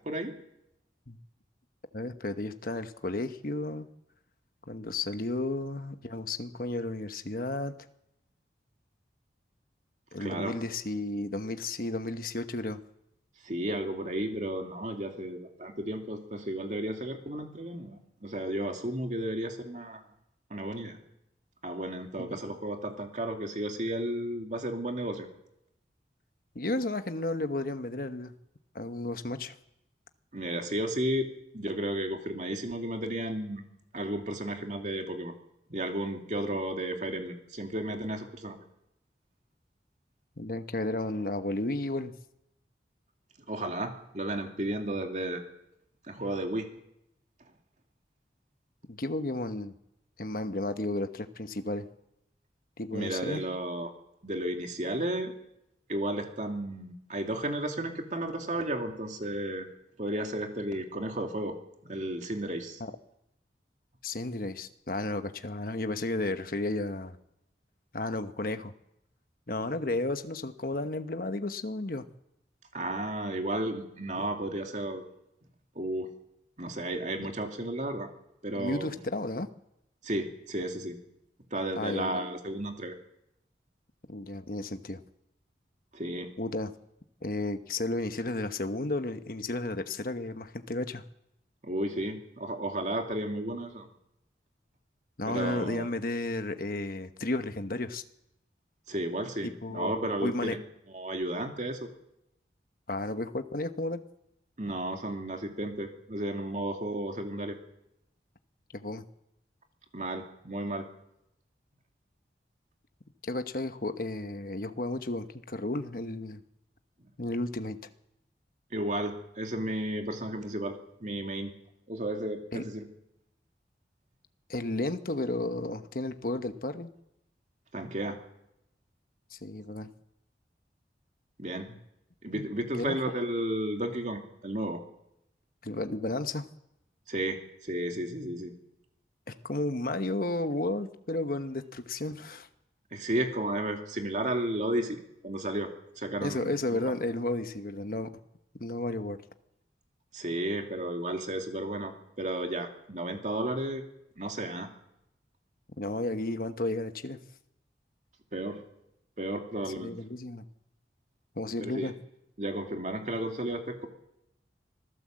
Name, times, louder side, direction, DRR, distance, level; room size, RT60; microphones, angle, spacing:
voice 1, 1.9-3.9 4.7-7.7 10.1-12.8 22.2-22.4 26.5-28.3 28.7-29.5 40.4-42.1 48.9-49.7 50.2-51.9 52.8-53.4 62.8-62.9 64.0-67.2 67.9-68.7 69.5-72.0 78.5-79.5 81.8-82.2 84.1-85.0 86.4-86.7 87.2-91.0 95.2-98.0 99.4-100.5 102.9-104.0 108.7-109.0 113.2-116.4 117.2-117.8 122.5-122.6 124.5-126.9 129.3-129.9 131.7-131.8 132.3-132.4 132.7-133.0 135.6-136.5 139.3-142.5 146.2-148.1 148.6-149.2 155.8-157.2 159.8-160.4 161.4-161.9, left 2 dB, 55° left, 8 dB, 1.1 m, -33 dB
voice 2, 10.2-10.5 13.4-20.0 20.5-21.0 21.6-25.3 30.3-31.3 31.5-33.6 33.9-35.3 35.7-38.6 43.5-45.4 46.1-46.7 52.9-53.9 54.2-55.3 55.9-59.7 60.0-61.6 61.9-62.8 72.7-75.0 75.8-76.1 76.6-78.1 78.4-78.9 80.0-81.0 81.5-82.9 85.9-86.3 91.6-93.9 95.3-95.9 98.9-100.6 100.9-101.9 104.6-107.6 109.9-110.9 118.7-120.7 121.0-121.5 121.9-122.9 127.7-128.2 131.4-131.7 132.2-134.8 137.1-137.4 137.6-138.5 142.9-145.0 145.2-145.7 146.0-146.8 150.1-151.9 152.2-153.8 154.2-154.7 158.3-158.6 159.2-159.9 161.6-161.9 162.4-163.9, right 1 dB, 45° right, 4 dB, 2.5 m, -33 dB
25.5 x 16.0 x 7.6 m, 0.82 s
head